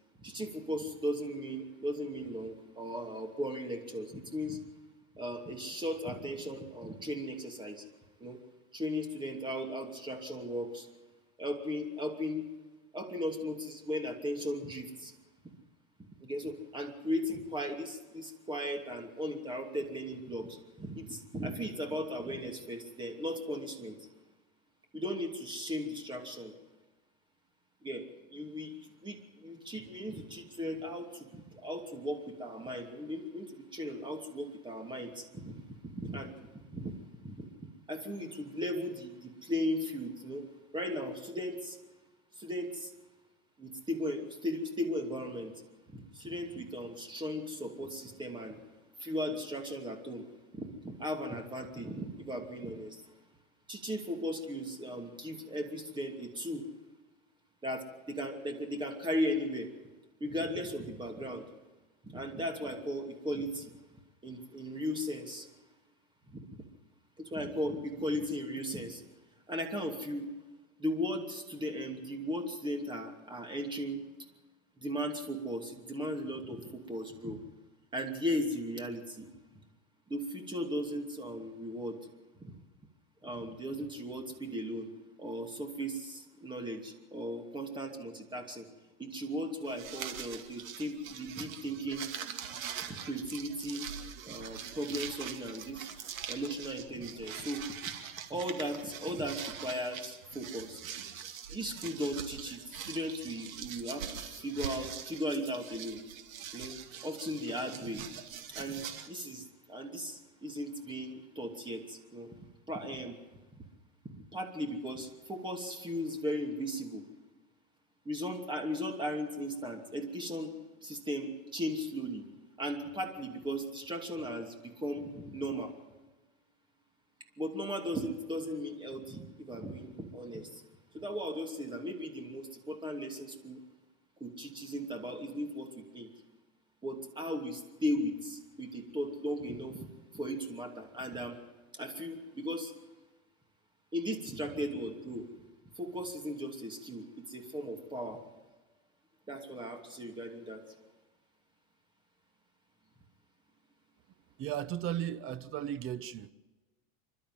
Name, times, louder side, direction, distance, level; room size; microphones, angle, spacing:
voice 1, 0.2-4.6 5.1-7.9 8.2-8.4 8.7-10.9 11.4-12.5 12.9-15.1 16.2-24.0 24.9-26.5 27.8-28.1 28.3-28.7 29.0-36.3 36.7-37.0 37.2-37.5 37.9-40.5 40.7-41.8 42.4-42.9 43.6-45.5 45.9-48.6 49.0-50.2 50.5-53.0 53.7-56.7 57.6-59.7 60.2-61.4 62.0-63.7 64.2-65.5 66.3-66.4 67.2-69.0 69.5-70.3 70.8-74.0 74.8-77.4 77.9-79.3 80.1-82.0 82.4-82.5 83.2-84.9 85.2-88.7 89.0-92.1 92.9-93.9 94.3-95.9 96.3-97.6 98.3-100.8 101.5-106.0 106.5-106.7 107.0-108.1 108.5-112.3 112.7-113.2 114.0-117.0 118.0-120.5 120.8-122.2 122.6-125.7 127.4-130.6 130.9-133.6 134.2-136.1 136.8-141.4 141.7-142.7 143.9-145.2 145.7-148.2 149.3-150.6, equal, 10° right, 2.7 m, -37 dB
sound 1, 89.6-109.1, right 8 dB, 75° right, 2.3 m, -43 dB
voice 2, 154.4-156.3, right 11 dB, 30° right, 0.9 m, -35 dB
27.5 x 12.5 x 7.7 m
hypercardioid pair, 120°, 41 cm